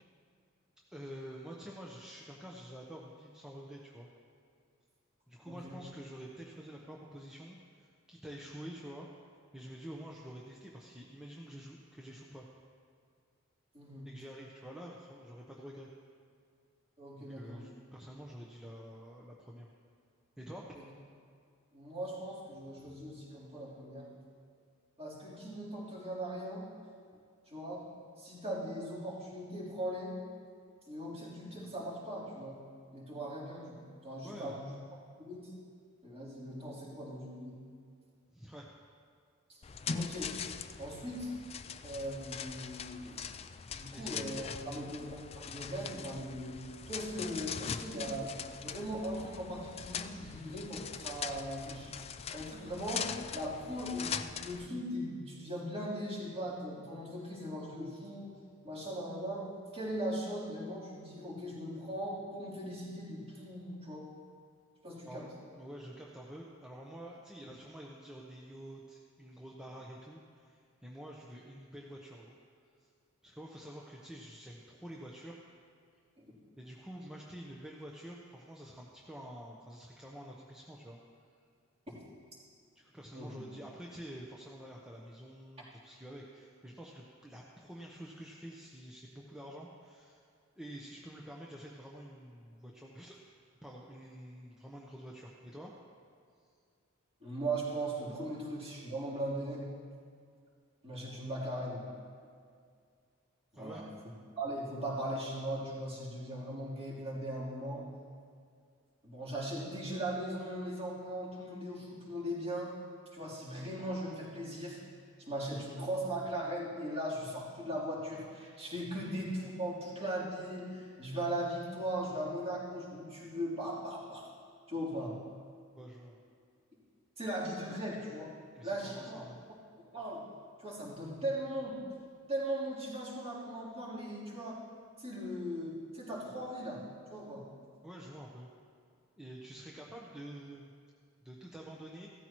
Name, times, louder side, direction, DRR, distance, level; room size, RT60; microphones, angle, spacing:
voice 1, 0.9-4.1 5.3-9.1 9.5-12.4 14.0-15.9 17.2-19.7 20.4-20.7 27.1-27.2 34.2-34.6 38.3-38.7 43.9-44.1 44.6-44.9 65.0-65.2 65.6-72.4 72.8-72.9 73.2-75.4 76.6-81.0 82.7-90.2 90.6-93.1 93.6-95.7 103.5-103.8 125.7-126.2 127.7-127.8 128.5-129.4 137.8-138.5 139.2-140.7 141.2-142.1, equal, 5° right, -3 dB, 0.8 m, -48 dB
voice 2, 5.5-5.8 13.7-14.1 17.0-17.6 20.7-20.8 21.7-24.1 25.0-26.7 27.4-27.9 28.2-30.2 30.9-32.6 32.9-33.8 34.0-34.8 35.2-35.5 36.0-37.6 39.5-39.6 39.9-40.4 40.8-41.3 41.8-43.3 43.7-46.6 46.9-48.3 48.6-51.9 52.3-58.4 58.6-64.1 64.8-65.3 76.2-76.3 83.1-83.5 97.2-99.7 100.8-101.9 103.5-103.8 104.3-107.8 109.0-112.7 113.1-114.8 115.2-124.3 124.7-125.1 127.2-128.3 128.6-129.3 129.9-130.2 130.6-131.8 132.3-134.6 135.0-136.8 137.1-137.5, right 1 dB, 30° right, -8 dB, 3.5 m, -39 dB
sound 1, 39.6-54.7, left 6 dB, 30° left, 0.4 m, -42 dB
16.5 x 13.5 x 3.1 m, 2.2 s
head